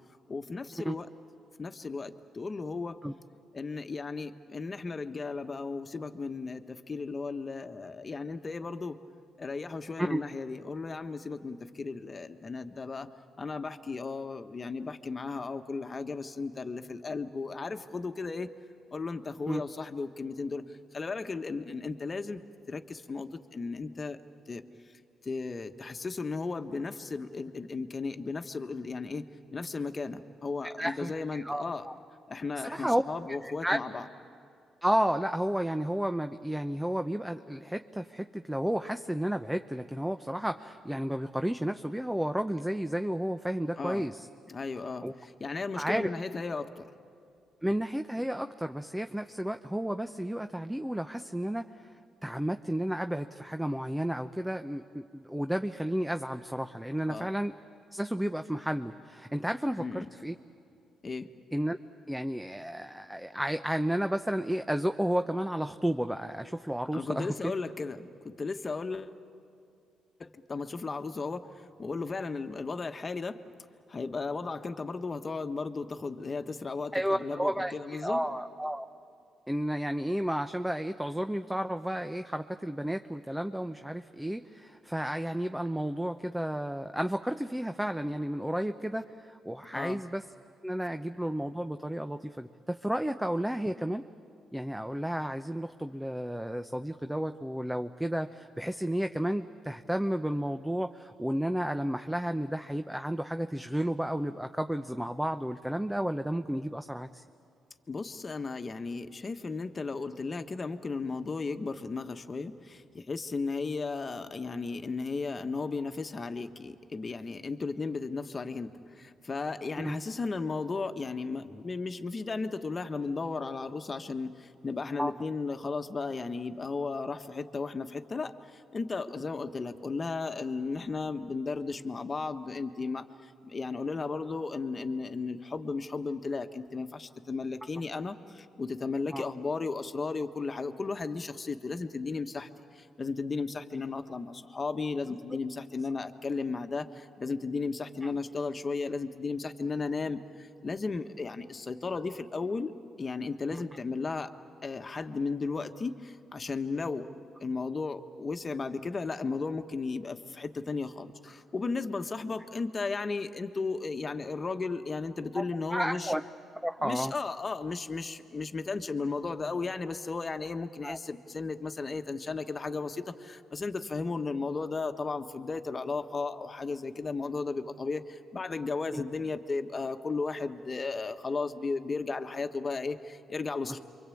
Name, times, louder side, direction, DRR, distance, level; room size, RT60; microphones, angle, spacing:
voice 1, 0.3-1.1 1.6-3.0 3.5-9.0 9.4-13.1 13.4-18.5 18.9-22.4 22.7-24.2 24.5-24.6 25.2-31.9 32.3-34.0 43.8-44.1 44.5-46.9 57.1-57.3 59.8-60.1 61.0-61.3 66.9-69.2 70.2-71.4 71.8-73.4 73.9-78.2 89.7-90.0 107.9-152.7 153.0-154.3 154.6-157.1 157.4-166.1 166.8-183.8, left 4 dB, 35° left, 7 dB, 1.4 m, -35 dB
voice 2, 30.8-31.9 32.6-33.8 34.8-44.3 45.0-45.1 45.7-46.1 47.6-51.9 52.2-57.6 57.9-60.3 61.5-61.8 62.1-67.5 76.9-78.9 79.5-90.2 90.6-94.1 94.5-107.2 119.8-120.0 125.0-125.1 139.1-139.3 145.1-145.2 148.0-148.1 153.5-153.6 165.3-166.2 166.6-167.1 170.8-171.0 178.9-179.0, equal, 5° right, 8 dB, 0.7 m, -32 dB
27.5 x 24.0 x 8.6 m, 2.5 s
cardioid pair, 70°, 0 cm